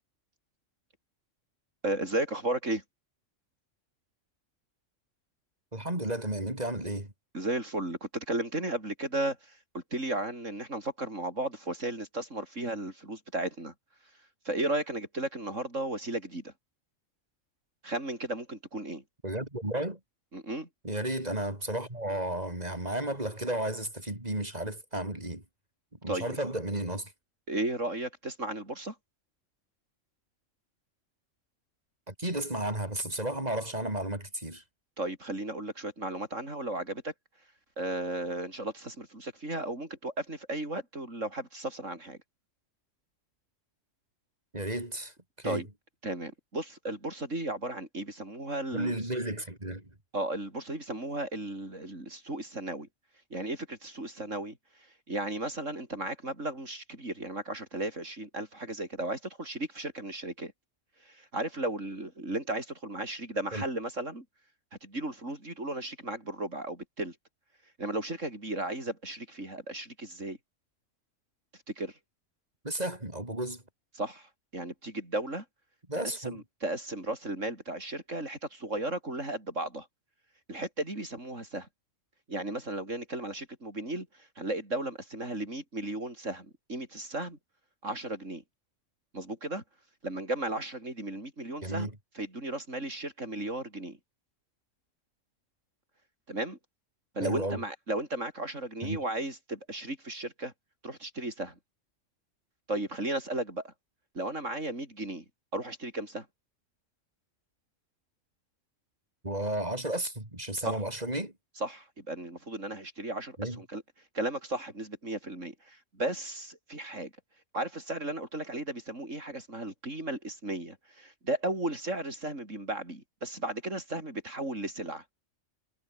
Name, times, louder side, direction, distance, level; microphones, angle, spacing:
voice 1, 1.8-2.8 7.3-13.7 14.5-16.5 17.8-19.0 20.3-20.7 26.1-26.4 27.5-29.0 35.0-37.1 37.8-42.2 45.4-45.7 46.0-49.0 50.1-52.9 53.3-60.5 61.0-64.3 64.8-67.2 67.8-70.4 71.7-72.0 74.0-75.5 75.9-79.9 80.5-81.7 82.3-87.4 87.8-88.4 89.1-89.6 90.0-94.0 96.3-96.6 97.1-100.5 100.8-101.6 102.7-103.7 104.1-105.3 105.5-106.3 110.6-110.8 111.6-113.8 114.1-117.1 117.5-125.0, right 2 dB, 75° right, 7.1 m, -35 dB
voice 2, 5.7-7.1 19.2-20.0 20.8-25.4 26.0-27.1 32.1-34.6 44.5-45.1 45.4-45.6 48.7-49.9 63.5-63.6 72.6-73.6 75.9-76.4 91.6-91.9 97.2-97.6 98.8-99.0 109.2-111.3 113.4-113.6, right 1 dB, 30° right, 4.6 m, -33 dB
omnidirectional pair, 1.3 m